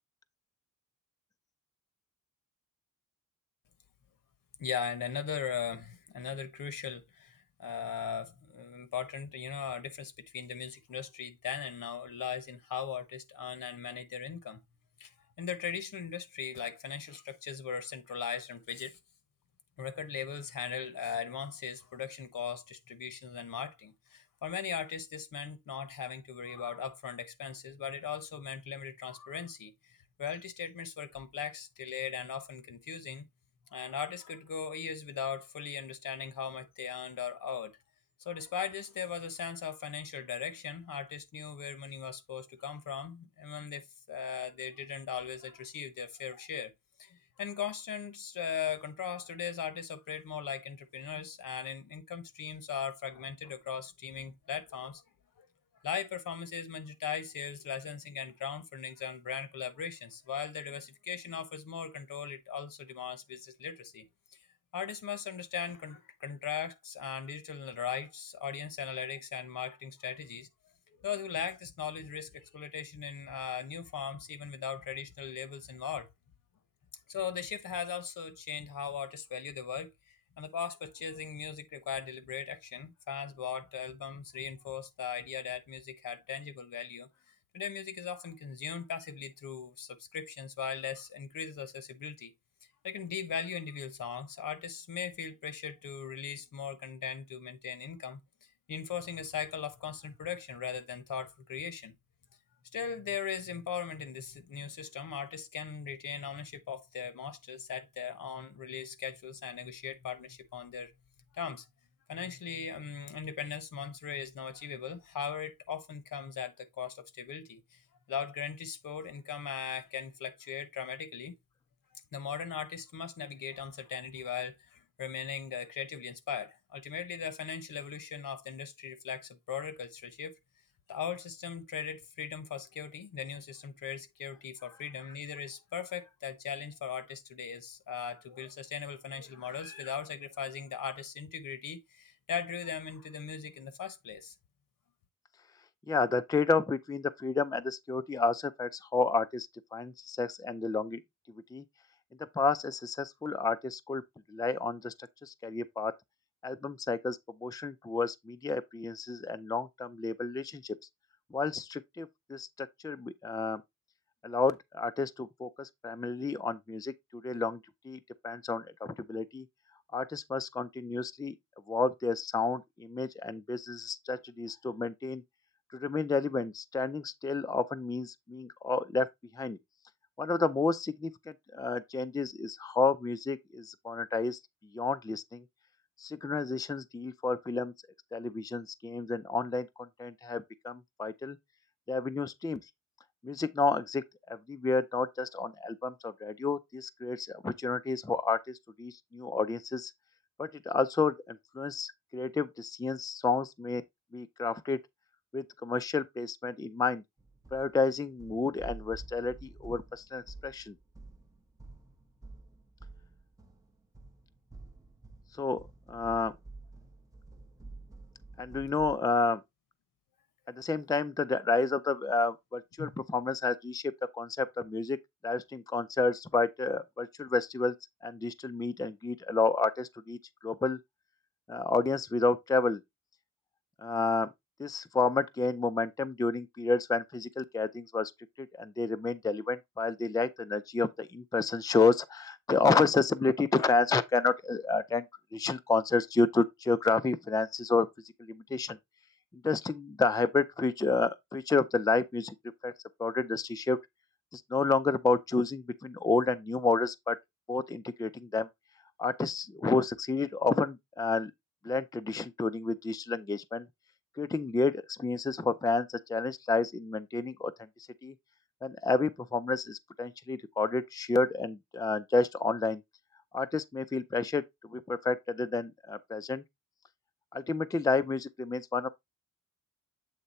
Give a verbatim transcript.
Yeah, and another uh, another crucial uh, important you know difference between the music industry then and now lies in how artists earn and manage their income. In the traditional industry, like financial structures were centralized and rigid. Record labels handled uh, advances, production costs, distributions, and marketing. For many artists, this meant not having to worry about upfront expenses, but it also meant limited transparency. Royalty statements were complex, delayed, and often confusing, and artists could go years without fully understanding how much they earned or owed. So, despite this, there was a sense of financial direction. Artists knew where money was supposed to come from, even if uh, they didn't always receive their fair share. In constant uh, contrast, today's artists operate more like entrepreneurs, and in income streams are fragmented across streaming platforms. Live performances, monetize sales, licensing, and crowdfunding and brand collaborations. While the diversification offers more control, it also demands business literacy. Artists must understand con- contracts and digital rights, audience analytics, and marketing strategies. Those who lack this knowledge risk exploitation in uh, new forms, even without traditional labels involved. So the shift has also changed how artists value their work. In the past, purchasing music required deliberate action. Fans bought albums, reinforced the idea that music had tangible value. Today, music is often consumed passively through subscriptions, while this increases accessibility. It can devalue individual songs. Artists may feel pressure to release more content to maintain income, reinforcing a cycle of constant production rather than thoughtful creation. Still, there is empowerment in this new system. Artists can retain ownership of their masters, set their own release schedules, and negotiate partnership on their terms. Financially, um, independence once is now achievable. However, it often comes at the cost of stability. Without guaranteed support, income uh, can fluctuate dramatically. The modern artist must navigate uncertainty while remaining uh, creatively inspired. Ultimately, the financial evolution of the industry reflects a broader cultural shift. The old system traded freedom for security, the new system trades security for freedom. Neither is perfect. The challenge for artists today is uh, to build sustainable financial models without sacrificing the artist's integrity that drew them into the music in the first place. Yeah, the trade-off between the freedom and the security also affects how artists define success and the longevity. In the past, a successful artist could rely on the structured career path, album cycles, promotional tours, media appearances, and long-term label relationships. While restrictive, this structure uh, allowed artists to focus primarily on music. Today, longevity depends on adaptability. Artists must continuously evolve their sound, image, and business strategies to maintain to remain relevant. Standing still often means being o- left behind. One of the most significant uh, changes is how music is monetized beyond listening. Synchronizations deal for films, televisions, games, and online content have become vital revenue streams. Music now exists everywhere, not just on albums or radio. This creates opportunities for artists to reach new audiences, but it also influences creative decisions. Songs may be crafted with commercial placement in mind, prioritizing mood and versatility over personal expression. So, uh, and you know, uh, At the same time, the ri- rise of the uh, virtual performance has reshaped the concept of music. Live stream concerts, vit- uh, virtual festivals, and digital meet and greet allow artists to reach global uh, audience without travel. Uh, this format gained momentum during periods when physical gatherings were restricted, and they remained relevant. While they lack the energy of the in-person shows, they offer accessibility to fans who cannot uh, attend traditional concerts due to geography, finances, or physical limitation. Interesting, the hybrid feature, uh, feature of the live music reflects a broader industry shift. It's no longer about choosing between old and new models, but both integrating them. Artists who succeeded often uh, blend traditional touring with digital engagement, creating layered experiences for fans. The challenge lies in maintaining authenticity when every performance is potentially recorded, shared, and uh, judged online. Artists may feel pressured to be perfect rather than uh, present. Ultimately, live music remains one of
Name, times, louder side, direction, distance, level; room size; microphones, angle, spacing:
voice 1, 4.6-14.6 15.0-15.1 15.4-19.0 19.8-33.3 33.7-37.8 38.2-46.7 47.0-55.0 55.4-55.5 55.8-64.0 64.3-64.4 64.7-70.5 71.0-76.1 77.1-87.1 87.5-92.3 92.8-98.2 98.7-101.9 102.7-110.9 111.3-111.7 112.1-117.8 118.1-121.3 122.1-130.4 130.9-144.3 222.8-223.0, left 8 dB, 80° left, 1.1 m, -39 dB
voice 2, 145.9-151.0 151.5-151.6 152.2-154.0 154.3-155.9 156.4-160.8 161.3-163.6 164.2-169.5 169.9-171.3 171.7-175.2 175.7-179.1 179.3-179.6 180.2-184.4 184.7-185.4 186.0-187.7 188.1-191.4 191.9-192.7 193.2-199.9 200.4-203.8 204.1-204.8 205.3-207.0 207.5-210.8 215.3-215.6 215.9-216.3 218.4-219.4 220.5-225.0 225.2-227.7 228.0-230.8 231.5-232.8 233.8-234.3 234.6-238.1 238.4-245.1 245.3-247.9 248.2-248.8 249.4-252.3 252.6-252.7 253.0-253.8 254.3-257.2 257.5-258.5 259.0-261.3 261.6-263.7 264.2-267.5 268.0-268.1 268.6-272.8 273.3-276.4 277.3-278.9, left 4 dB, 10° left, 0.4 m, -30 dB
sound 1, 207.2-218.9, right 3 dB, 10° right, 1.2 m, -50 dB
8.0 x 3.3 x 4.1 m
wide cardioid pair, 155°, 33 cm